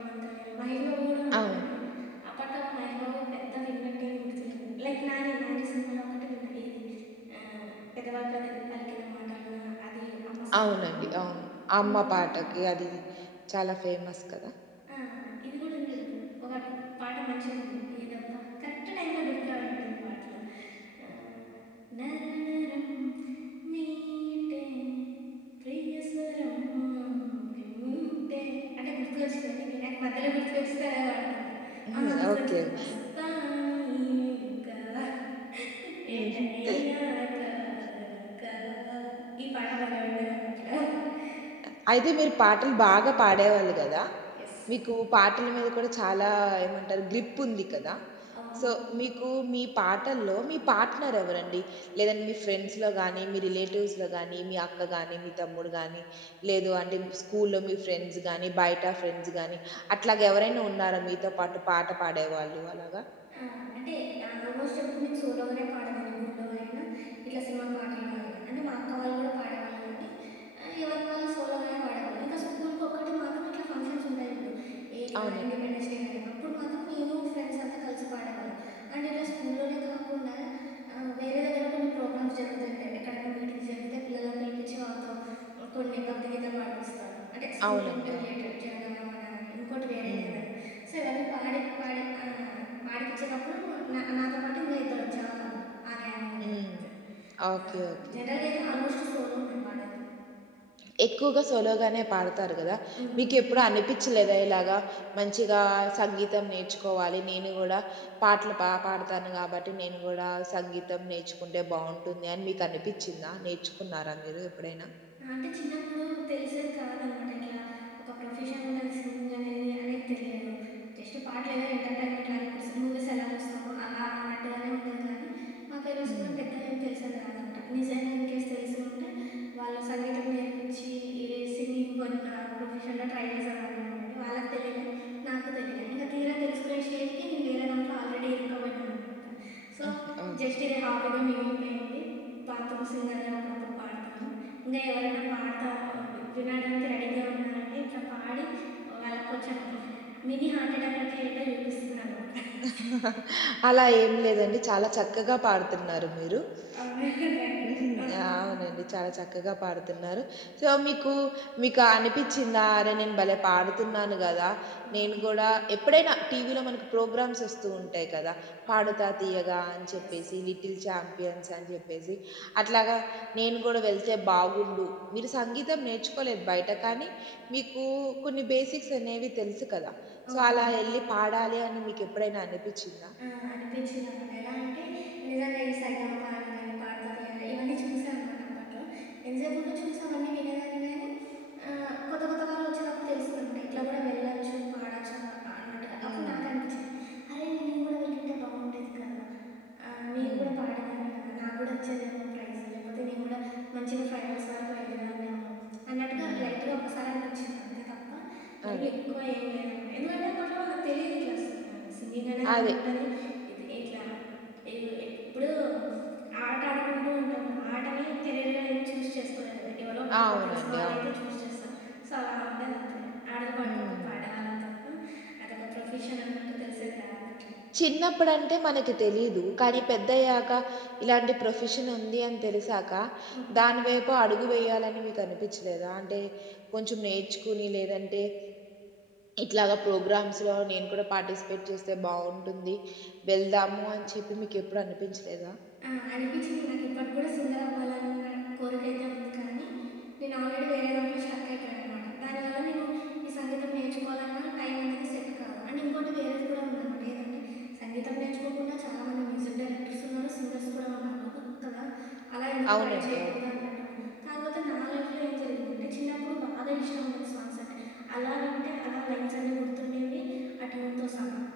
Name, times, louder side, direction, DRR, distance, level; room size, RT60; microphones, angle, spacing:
voice 1, 0.0-7.0 7.3-11.2 11.8-12.3 14.9-21.6 21.9-25.1 25.6-32.9 33.1-35.1 35.5-41.5 44.4-44.7 48.3-48.6 63.3-99.9 102.9-103.3 115.2-142.0 142.4-152.8 156.7-158.3 164.8-165.1 168.6-168.9 169.9-170.2 180.3-180.6 183.2-199.5 199.8-205.5 205.8-214.1 214.6-216.0 216.3-227.6 233.3-233.5 245.8-249.9 250.2-271.4, equal, 40° right, -7 dB, 3.4 m, -35 dB
voice 2, 1.3-1.6 10.5-14.5 31.9-33.0 36.1-36.8 41.6-44.1 44.7-48.0 48.6-63.0 75.1-75.4 87.6-88.3 90.1-90.5 96.4-96.9 97.4-98.0 100.8-114.9 126.1-126.3 139.8-140.4 152.6-156.5 157.6-179.9 180.3-183.1 196.0-196.4 200.2-200.5 206.2-206.5 208.6-208.9 212.4-212.7 220.1-221.1 223.6-224.1 227.7-238.3 239.4-245.6 262.7-263.3, right 3 dB, 25° right, 9 dB, 0.3 m, -29 dB
14.5 x 8.6 x 6.4 m, 2.6 s
head